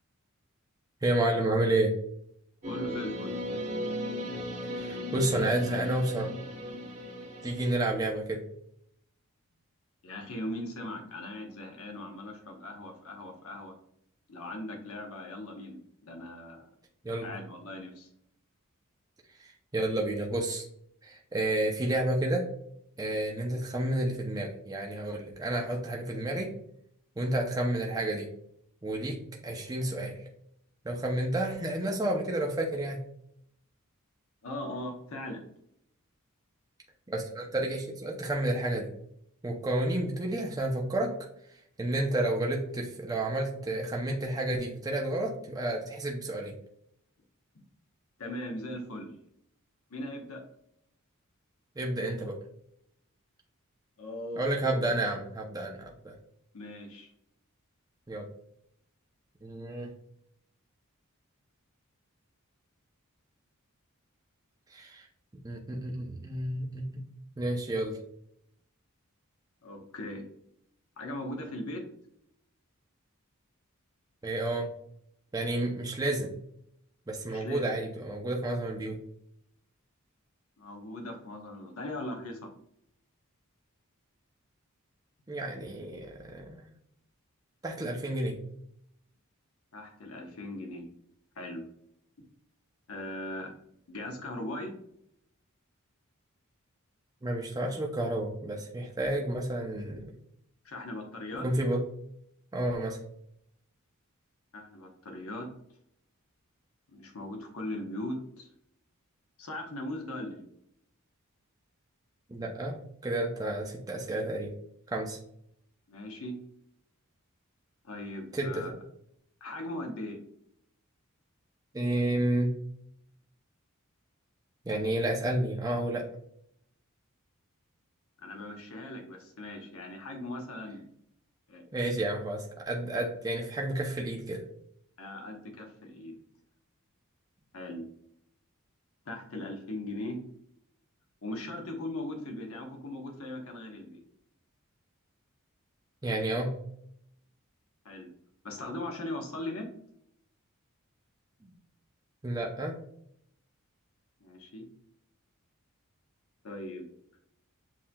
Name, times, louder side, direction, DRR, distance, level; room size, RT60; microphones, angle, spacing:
voice 1, 1.0-2.0 4.7-6.3 7.4-8.4 17.0-17.3 19.4-20.6 21.0-22.5 23.0-26.5 27.2-28.3 28.8-30.3 30.8-33.0 37.1-38.9 39.4-41.1 41.5-46.5 51.8-52.4 54.4-56.2 58.1-58.3 59.4-59.9 64.7-65.1 65.4-67.0 67.4-68.0 74.2-74.7 75.3-76.3 77.1-79.0 85.3-86.7 87.6-88.4 97.2-100.1 101.4-101.8 102.5-103.0 112.3-114.5 114.9-115.2 118.3-118.7 121.7-122.5 124.7-126.1 131.7-134.4 146.0-146.5 152.2-152.8, right 1 dB, 15° right, 0 dB, 0.5 m, -30 dB
voice 2, 2.6-3.4 10.0-13.8 14.3-16.7 17.2-18.1 34.4-35.4 47.5-47.6 48.2-49.1 49.9-50.5 54.0-54.9 56.5-57.1 69.6-70.3 71.0-71.9 77.3-77.7 80.6-82.5 89.7-90.9 91.4-91.6 92.2-92.3 92.9-93.5 93.9-94.7 100.6-101.5 104.5-105.5 106.9-108.5 109.4-110.5 115.9-116.4 117.8-118.7 119.4-120.2 128.2-130.8 131.5-131.6 135.0-136.2 137.5-137.9 139.1-140.2 141.2-144.0 147.8-148.1 148.4-149.7 154.2-154.7 156.4-156.9, left 1 dB, 70° left, 2 dB, 0.9 m, -39 dB
sound 1, 2.6-7.7, left 1 dB, 35° right, 1.0 m, -36 dB
7.4 x 2.8 x 2.2 m, 0.72 s
head